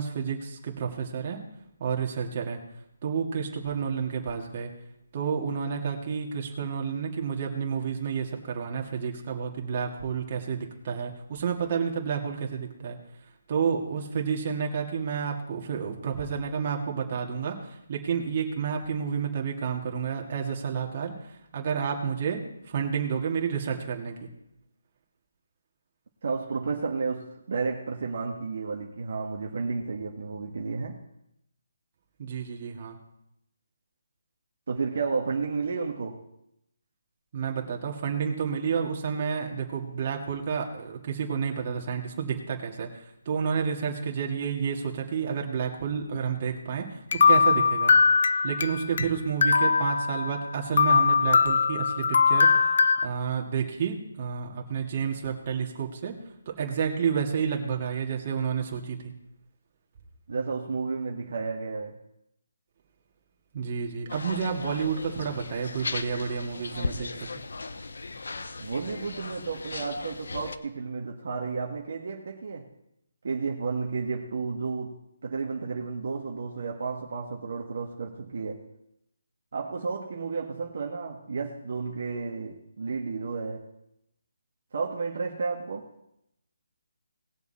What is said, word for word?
Physics के professor हैं और रिसर्चर हैं, तो वो क्रिस्टोफर नोलन के पास गए। तो उन्होंने कहा कि क्रिस्टोफर नोलन ने कि मुझे अपनी मूवीज़ में ये सब करवाना है, फिजिक्स का बहुत ही, ब्लैक होल कैसे दिखता है, उस समय पता भी नहीं था ब्लैक होल कैसे दिखता है। तो उस फिजिशियन ने कहा कि मैं आपको, प्रोफेसर ने कहा मैं आपको बता दूंगा, लेकिन ये मैं आपकी मूवी में तभी काम करूंगा एज अ सलाहकार अगर आप मुझे फंडिंग दोगे मेरी रिसर्च करने की। अच्छा, उस प्रोफेसर ने उस डायरेक्टर से मांग की ये वाली कि हाँ मुझे फंडिंग चाहिए अपनी मूवी के लिए, है? जी जी जी हाँ। तो फिर क्या हुआ, फंडिंग मिली उनको? मैं बताता हूँ, फंडिंग तो मिली, और उस समय देखो ब्लैक होल का किसी को नहीं पता था, साइंटिस्ट को दिखता कैसा है। तो उन्होंने रिसर्च के जरिए ये सोचा कि अगर ब्लैक होल अगर हम देख पाएँ तो कैसा दिखेगा। लेकिन उसके फिर उस मूवी के पाँच साल बाद असल में हमने ब्लैक होल की असली पिक्चर देखी आ, अपने जेम्स वेब टेलीस्कोप से, तो एग्जैक्टली वैसे ही लगभग आई है जैसे उन्होंने सोची थी, जैसा उस मूवी में दिखाया गया है। जी जी। अब मुझे आप बॉलीवुड का थोड़ा बताइए, कोई बढ़िया बढ़िया मूवीज जो मैं देख सकूँ। बॉलीवुड में तो अपने आजकल तो साउथ की फिल्में जो छा रही है, आपने केजीएफ देखी है? केजीएफ वन, केजीएफ टू, जो तकरीबन तकरीबन दो सौ दो सौ या पाँच सौ पाँच सौ करोड़ क्रॉस कर चुकी है। आपको साउथ की मूवियाँ पसंद तो है ना? यस, जो उनके लीड हीरो है, साउथ में इंटरेस्ट है आपको?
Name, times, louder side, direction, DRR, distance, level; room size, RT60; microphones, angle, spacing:
voice 1, 0.0-1.4 1.8-2.6 3.0-4.7 5.1-13.0 13.5-24.3 32.2-33.0 37.3-47.9 48.4-52.5 53.0-56.1 56.5-59.1 63.5-67.1, right 6 dB, 40° right, 1 dB, 2.3 m, -30 dB
voice 2, 26.2-31.0 34.7-36.2 60.3-61.9 68.6-72.7 73.2-78.6 79.5-83.6 84.7-85.9, right 4 dB, 60° right, 0 dB, 1.6 m, -32 dB
sound 1, 47.1-49.1 49.4-50.5 50.8-53.1, left 5 dB, 55° left, 0.5 m, -21 dB
sound 2, 64.1-70.6, left 3 dB, 75° left, 0.9 m, -37 dB
19.0 x 7.2 x 4.3 m, 0.82 s
hypercardioid pair, 160°, 0 cm